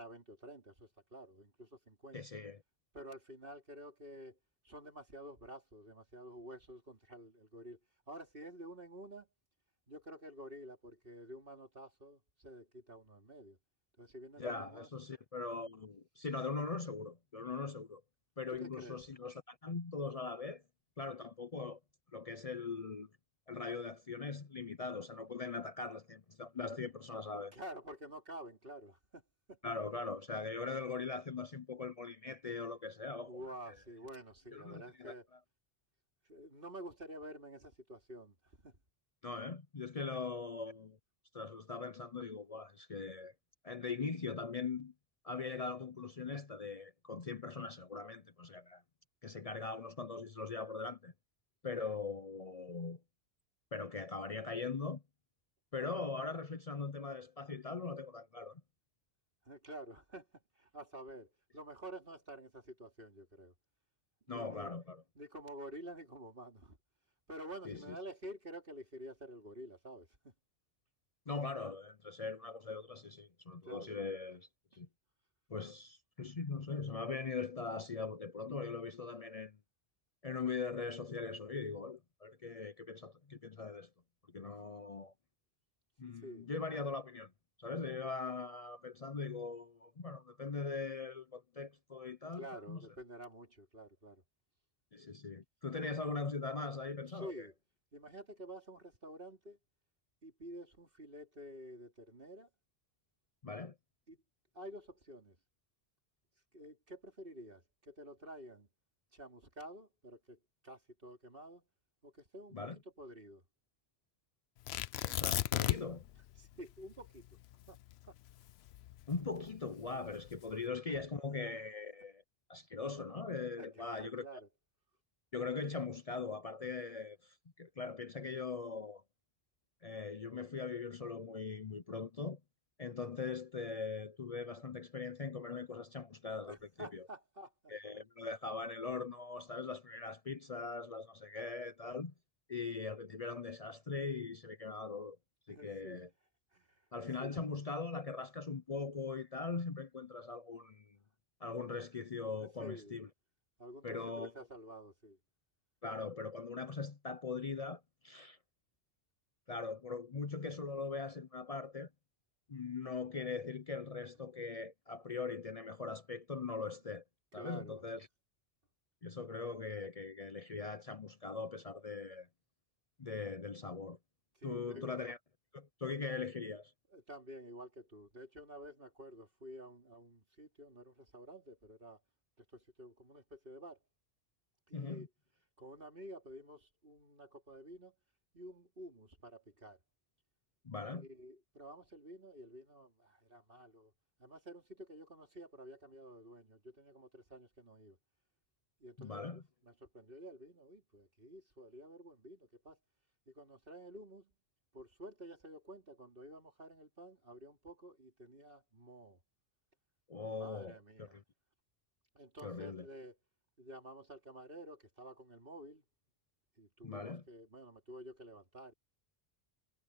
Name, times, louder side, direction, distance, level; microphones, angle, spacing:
voice 1, 0.0-2.2 2.9-4.4 4.6-7.8 8.1-9.3 9.9-13.6 14.0-14.9 18.5-19.0 27.5-29.2 29.5-29.6 33.3-35.3 36.3-38.8 59.5-63.5 64.3-64.7 65.2-66.8 67.3-70.3 73.6-73.9 86.0-86.5 92.4-94.2 97.1-97.5 97.9-99.6 100.2-102.5 104.1-104.2 104.5-105.4 106.5-108.7 109.1-111.7 112.0-112.6 113.0-113.4 116.4-117.3 117.7-117.8 118.1-118.2 120.9-121.0 123.6-124.5 136.5-137.7 145.5-146.0 146.5-146.8 147.2-147.4 152.4-153.0 153.6-155.2 167.4-167.8 174.4-174.9 176.9-182.0 182.4-183.8 184.7-185.1 185.6-188.0 188.3-189.8 190.9-193.9 194.2-198.0 198.8-202.8 203.3-204.3 204.7-209.2 210.3-211.2 212.1-213.2 213.6-215.8 216.6-218.7, right 1 dB, 60° right, 3.9 m, -51 dB
voice 2, 2.1-2.6 14.4-18.0 18.4-20.6 21.0-21.8 22.1-23.1 23.5-27.6 29.6-33.4 34.5-35.1 39.2-41.0 41.3-43.3 43.6-44.9 45.2-48.8 49.2-51.1 51.6-53.0 53.7-55.0 55.7-58.6 64.3-65.0 67.6-68.0 71.3-74.9 75.5-79.6 80.2-83.9 84.3-85.1 86.0-87.3 87.6-92.8 94.9-97.5 103.4-103.7 112.5-112.8 115.0-116.0 119.1-122.2 122.5-124.3 125.3-129.0 129.8-132.4 132.8-137.1 137.7-142.1 142.5-145.2 145.5-146.1 146.9-151.0 151.4-153.1 153.8-154.3 155.8-158.4 159.5-161.9 162.5-167.0 167.3-168.1 169.0-172.3 173.0-174.0 174.4-175.2 175.5-176.7 184.7-185.1 190.6-191.1 199.0-199.4 210.1-211.2 212.4-212.9 216.8-217.2, left 4 dB, 40° left, 0.7 m, -41 dB
Tearing, 114.7-116.1 116.4-116.5 117.0-119.4 120.1-120.5, left 13 dB, 80° left, 0.8 m, -35 dB
omnidirectional pair, 1.1 m